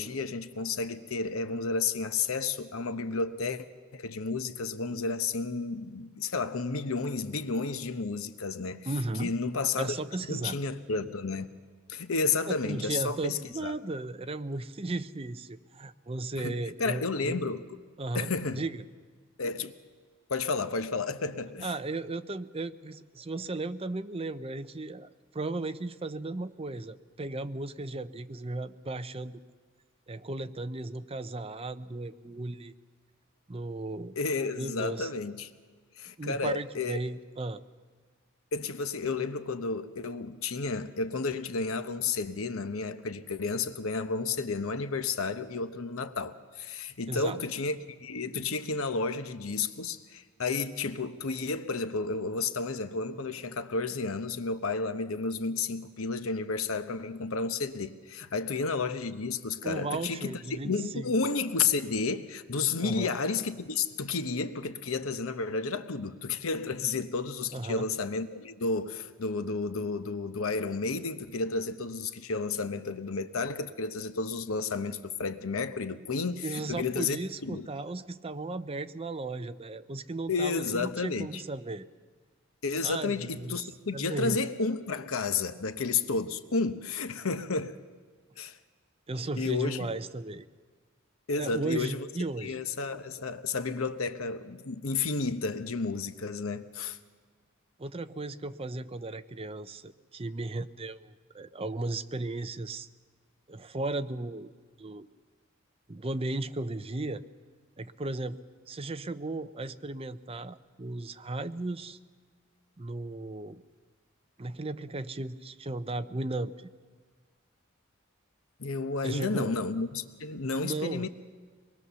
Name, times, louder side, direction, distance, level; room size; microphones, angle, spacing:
voice 1, 0.0-3.7 3.9-8.9 9.1-9.9 10.3-11.5 11.9-13.7 16.4-17.6 18.1-18.6 19.4-19.7 20.3-21.7 34.1-35.5 36.0-37.0 38.5-77.7 80.3-81.4 82.6-87.8 88.4-88.6 89.4-89.9 91.3-92.1 92.4-97.0 118.6-121.1, left 4 dB, 90° left, 0.9 m, -32 dB
voice 2, 8.8-9.3 9.8-10.6 12.5-17.4 18.0-18.8 21.6-29.4 30.1-32.7 33.5-34.1 34.5-35.1 36.2-37.6 47.1-47.4 59.6-61.1 62.8-63.1 67.5-67.9 76.4-81.9 82.8-83.6 83.9-84.4 89.1-90.4 91.4-92.6 97.8-102.9 103.5-104.5 104.8-105.1 105.9-107.2 107.8-108.4 108.7-112.0 112.8-113.6 114.4-116.7 119.0-119.5 120.6-121.1, right 2 dB, 30° right, 0.7 m, -35 dB
24.5 x 20.5 x 6.9 m
head